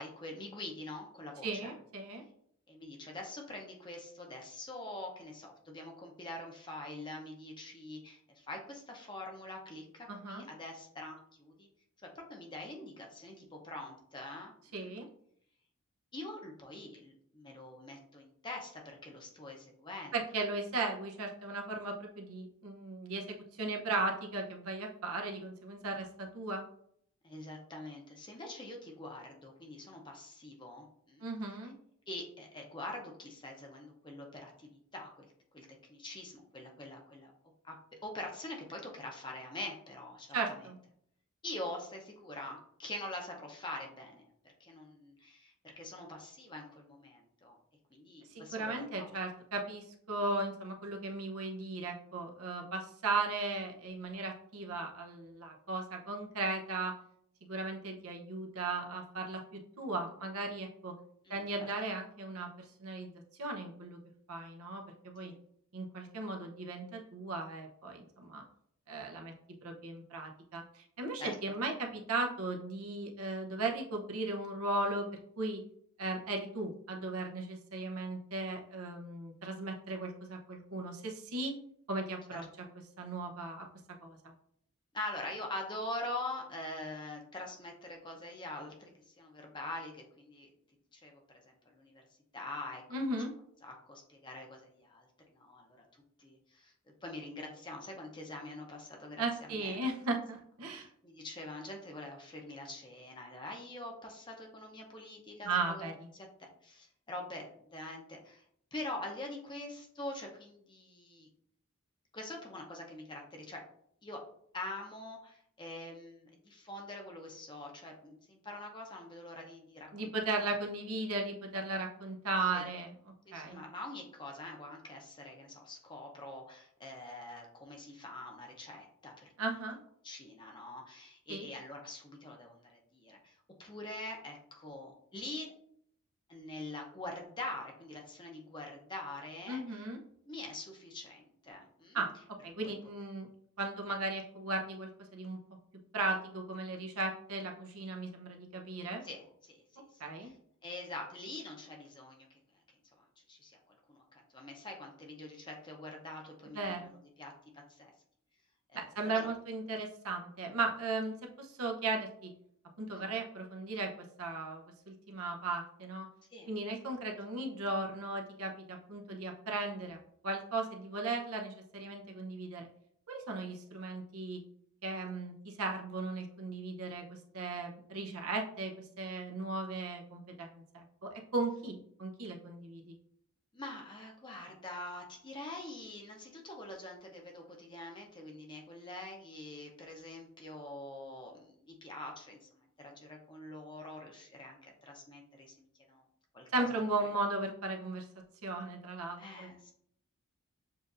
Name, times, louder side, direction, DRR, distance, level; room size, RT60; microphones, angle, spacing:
voice 1, 0.0-1.7 2.7-11.7 12.1-15.0 16.1-20.2 27.2-31.3 32.1-35.3 35.5-37.3 37.6-37.8 38.0-40.6 41.4-47.6 47.9-49.1 61.2-61.7 65.2-65.4 71.2-71.3 82.3-82.7 84.9-90.5 90.9-91.2 91.5-92.0 92.3-92.8 93.6-95.8 96.2-96.7 97.0-99.8 100.7-108.4 108.7-111.3 112.1-113.6 114.0-114.2 114.5-119.9 122.5-122.7 123.3-129.3 130.0-135.5 136.3-139.6 140.3-142.0 142.6-142.7 149.0-150.3 150.6-152.3 153.3-156.8 157.2-157.9 158.7-159.3 162.9-163.0 166.3-166.5 183.5-192.5 192.8-196.0 196.3-196.6 199.2-199.7, left 2 dB, 20° left, 1 dB, 0.7 m, -45 dB
voice 2, 1.4-2.2 10.1-10.5 14.7-15.1 20.1-26.6 31.2-31.7 40.3-40.8 48.3-56.9 57.4-61.0 61.3-63.1 63.4-64.0 64.3-65.3 65.7-68.4 68.9-69.3 69.6-75.1 75.4-75.6 76.0-81.6 81.9-82.7 83.0-83.7 84.0-84.3 92.9-93.3 99.2-100.9 105.4-106.1 119.9-122.9 123.3-123.6 129.4-129.8 131.3-131.5 139.5-140.0 141.9-142.1 142.4-143.3 143.6-145.4 145.9-149.0 150.0-150.3 156.5-156.9 158.7-162.3 162.8-166.1 166.5-170.0 170.2-172.7 173.1-174.4 174.8-182.9 196.5-198.1 198.4-199.5, right 2 dB, 90° right, 1 dB, 0.8 m, -37 dB
7.2 x 2.5 x 2.6 m, 0.68 s
head